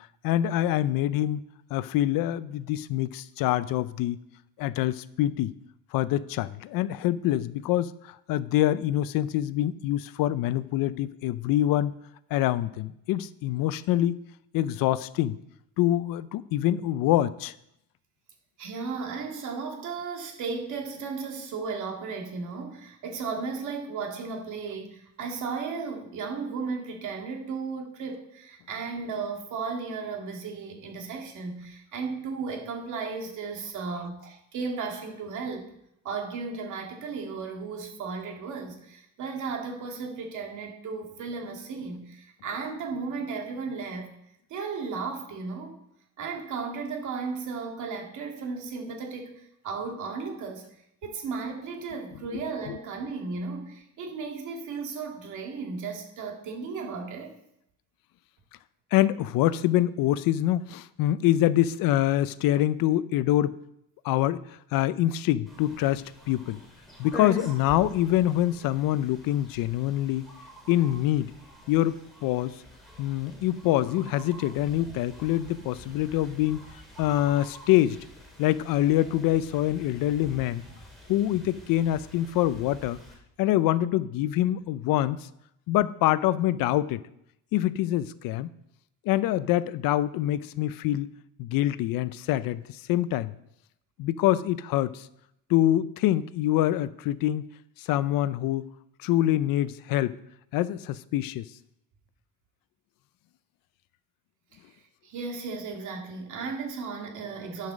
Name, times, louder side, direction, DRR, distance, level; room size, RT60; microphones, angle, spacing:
voice 1, 0.2-1.4 1.7-4.2 4.6-5.5 5.9-11.9 12.3-14.2 14.5-15.4 15.8-17.5 52.3-52.8 58.9-63.6 64.0-64.4 64.7-66.6 67.0-70.3 70.7-71.3 71.7-72.6 73.0-76.6 77.0-78.0 78.4-80.6 81.1-83.0 83.4-85.2 85.7-87.0 87.5-88.5 89.1-91.1 91.4-93.3 94.0-95.1 95.5-97.4 97.8-98.7 99.0-100.2 100.5-101.4, left 13 dB, 80° left, 17 dB, 0.6 m, -25 dB
voice 2, 18.6-35.7 36.0-44.1 44.5-45.8 46.2-50.6 51.0-57.3 104.7-104.8 105.0-107.7, right 4 dB, 60° right, 1 dB, 2.2 m, -35 dB
sound 1, 65.5-83.1, equal, ahead, 2.2 m, -46 dB
11.0 x 5.7 x 6.2 m, 0.78 s
cardioid pair, 180°, 34 cm